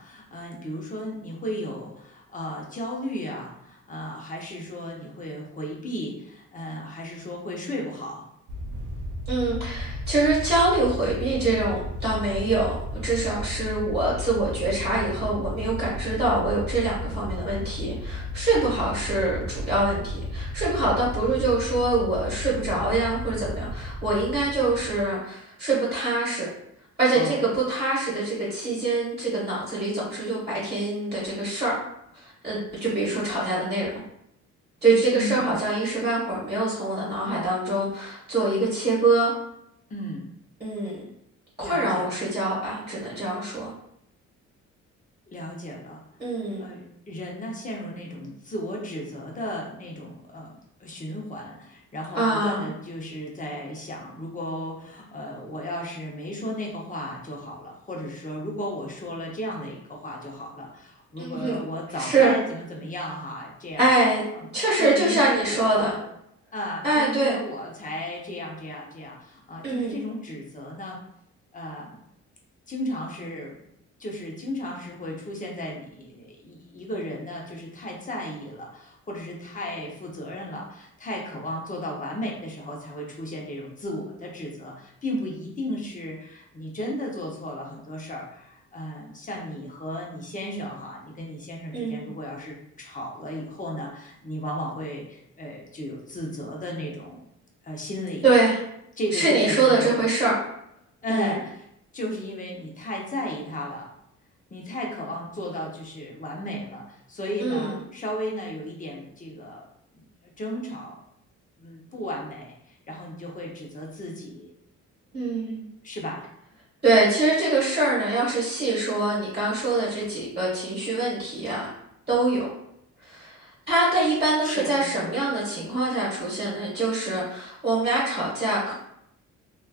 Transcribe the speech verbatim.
嗯，比如说你会有呃焦虑啊，呃，还是说你会回避，呃，还是说会睡不好？嗯，其实焦虑回避这种倒没有，至少是我自我觉察以后，我没有感知到我有这两个方面的问题。睡不好是主要问题，睡不好倒不是就是说我睡不着呀或者怎么样，我应该就是睡不踏实，而且这个哦，不踏实的这个期间，这个脑子里总是就白天的这个事儿，嗯，就比如说吵架的内容。就这个事儿好嗯像一时半会儿没有从我的脑海当中做一个切割，嗯，嗯，困了解扰我睡觉吧，只能这样说。了解了。呃，嗯人呢陷入那种自我指责的那种呃循环，然后不断的啊，就是在想，如果呃我要是没说那个话就好了，或者是说如果我说了这样的一个话就好了，如果嗯，我早该怎是，么怎么样哈，这样，哎，呃确实就像你就因为说我的，啊，就哎，因为对，我才这样这样这样啊，就是这种嗯指责呢，呃，经常是就是经常是会出现在你一一个人呢，就是太在意了，或者是太负责任了，太渴望做到完美的时候，才会出现这种自我的指责，并不一定是你真的做错了很多事儿。呃，像你和你先生哈，你跟你先生之间如果嗯要是吵了以后呢，你往往会呃就有自责的那种呃心理，对，这个是你说的这就是回事儿，嗯哎，就是因为你太在意他了，你太渴望做到就是完美了，所以呢，嗯稍微呢有一点这个争吵，嗯，不完美，然后你就会指责自己，嗯。是吧？对，其实这个事儿呢，要是细说，你刚说的这几个情绪问题呀，都有。它它一般都是在是，什么样的情况下出现呢？就是我们俩吵架，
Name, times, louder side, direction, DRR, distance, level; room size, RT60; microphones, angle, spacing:
voice 1, 0.0-8.3 27.1-27.4 35.1-35.4 39.9-40.3 41.6-42.2 45.3-46.0 46.6-63.9 64.3-64.5 64.8-66.0 66.5-71.0 71.5-72.0 72.7-73.5 74.0-97.2 97.6-98.3 99.0-100.0 101.0-101.6 101.9-103.9 104.5-109.6 109.9-111.0 111.6-114.5 115.8-116.3 124.4-124.8, equal, 25° left, -2 dB, 0.8 m, -34 dB
sound 1, 8.5-25.0, left 1 dB, 75° right, 0.6 m, -34 dB
voice 2, 9.3-12.7 13.0-26.5 27.0-31.7 32.1-33.9 34.8-39.3 40.6-41.0 41.6-43.7 46.2-46.7 52.1-52.7 61.2-61.6 62.0-62.3 63.8-64.2 64.5-65.9 66.8-67.4 69.6-70.0 91.7-92.1 98.2-98.6 99.1-100.3 101.1-101.4 107.4-107.7 115.1-115.6 116.8-121.7 122.1-122.5 123.0-128.7, right 2 dB, 20° right, -7 dB, 1.3 m, -24 dB
3.0 x 2.4 x 2.3 m, 0.75 s
cardioid pair, 90°, 30 cm